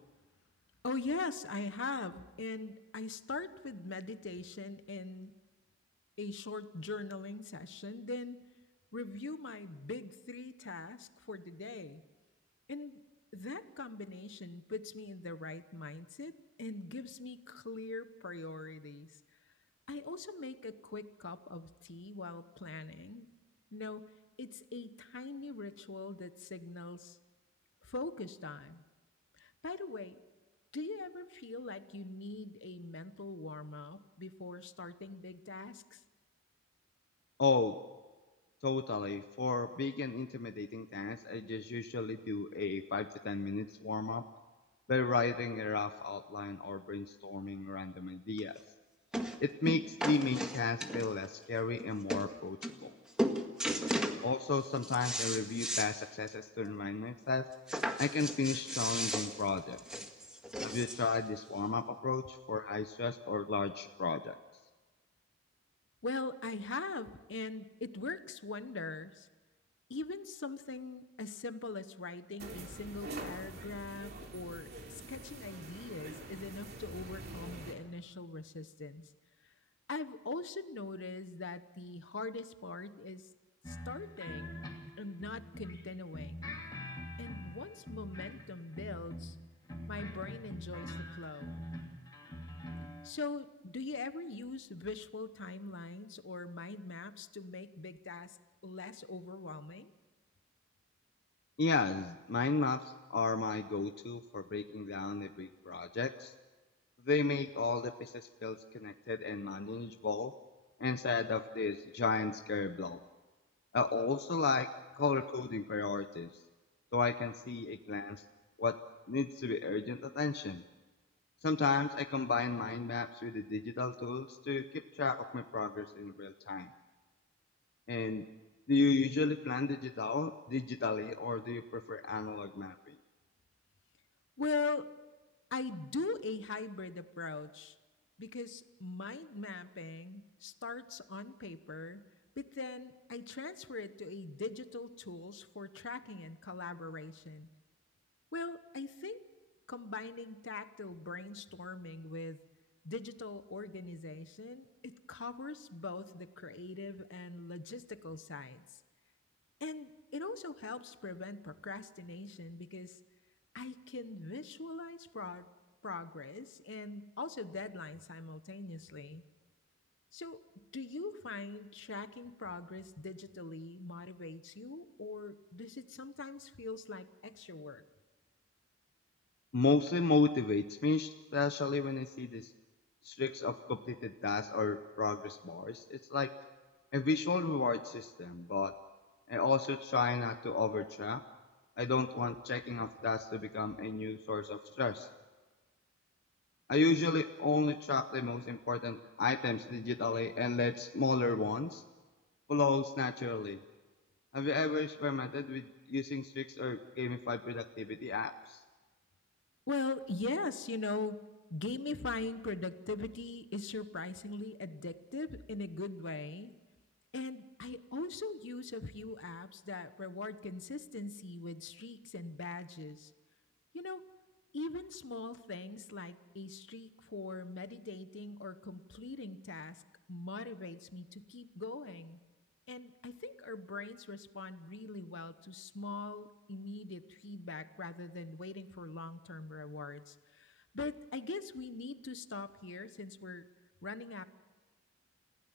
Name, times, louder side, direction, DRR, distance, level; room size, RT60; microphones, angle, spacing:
voice 1, 0.8-5.3 6.2-8.4 8.9-12.0 12.7-13.0 13.3-16.3 16.6-19.1 19.9-23.3 23.7-24.0 24.4-27.2 27.8-28.8 29.4-30.2 30.7-36.0 66.0-69.3 69.9-79.1 79.9-83.2 83.7-84.6 85.0-86.5 87.2-89.4 89.9-91.6 93.0-98.4 98.6-99.9 134.4-134.9 135.5-137.7 138.2-142.1 142.4-147.5 148.3-149.2 149.7-152.4 152.8-158.6 159.6-163.0 163.5-165.5 165.8-169.2 170.1-177.8 209.7-211.2 211.5-216.5 217.1-223.1 223.7-224.0 224.5-229.8 230.1-232.2 232.7-243.4 243.8-244.2, left 3 dB, 75° left, 13 dB, 1.0 m, -42 dB
voice 2, 37.4-37.7 38.6-44.2 44.9-48.5 49.4-52.9 54.2-57.4 58.0-60.0 60.6-64.3 101.6-106.3 107.1-110.3 110.8-113.0 113.7-114.7 114.9-116.3 116.9-118.2 118.6-118.7 119.1-120.6 121.4-126.7 127.9-128.2 128.7-133.0 179.5-182.5 183.0-186.3 186.9-188.7 189.3-191.2 191.8-195.1 196.7-201.8 202.5-203.6 204.3-208.6, left 4 dB, 60° left, 8 dB, 0.7 m, -33 dB
sound 1, 48.4-48.5 49.1-49.4 49.7-51.3 51.8-51.9 52.1-52.3 52.6-52.9 53.2-54.2 54.6-55.9 56.3-56.4 56.7-56.8 57.7-61.1 62.0-62.1, equal, 5° right, 1.7 m, -36 dB
sound 2, 72.4-77.7, right 2 dB, 55° right, 3.1 m, -46 dB
sound 3, 83.6-85.8 86.1-88.5 88.7-93.1, left 1 dB, 20° left, 2.7 m, -45 dB
29.0 x 16.0 x 7.4 m, 1.2 s
head